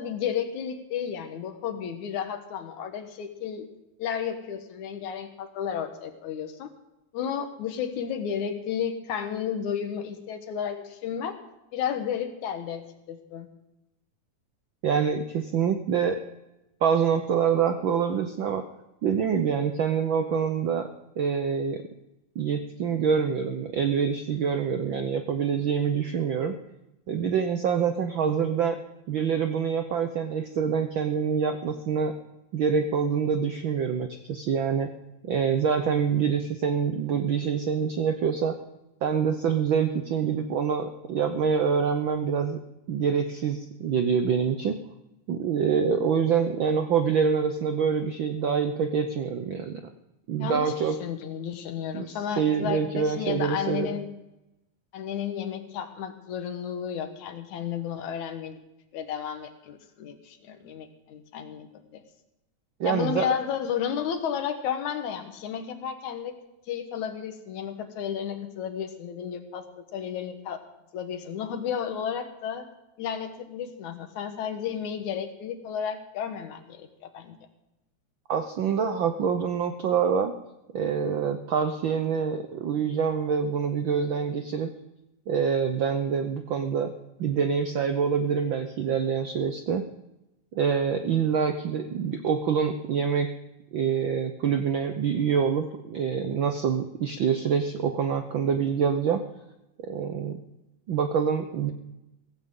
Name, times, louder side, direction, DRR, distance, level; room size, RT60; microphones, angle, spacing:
voice 1, 0.0-3.7 4.0-6.7 7.1-11.4 11.7-13.5 50.4-54.2 54.9-58.6 58.9-62.0 62.8-66.4 66.7-69.6 69.9-70.6 70.9-72.7 73.0-77.4, left 8 dB, 80° left, 7 dB, 2.6 m, -32 dB
voice 2, 14.8-16.2 16.8-18.6 19.0-20.9 21.2-21.8 22.3-26.6 27.1-28.8 29.1-32.1 32.5-34.9 35.2-38.6 39.0-42.6 42.9-44.8 45.3-49.8 50.3-51.0 51.9-52.1 52.4-54.0 62.8-63.3 78.3-80.3 80.7-84.7 85.3-86.9 87.2-89.8 90.5-93.3 93.7-99.2 99.8-100.4 100.9-101.7, right 7 dB, 80° right, 7 dB, 1.0 m, -26 dB
16.5 x 15.5 x 3.8 m, 0.93 s
omnidirectional pair, 3.4 m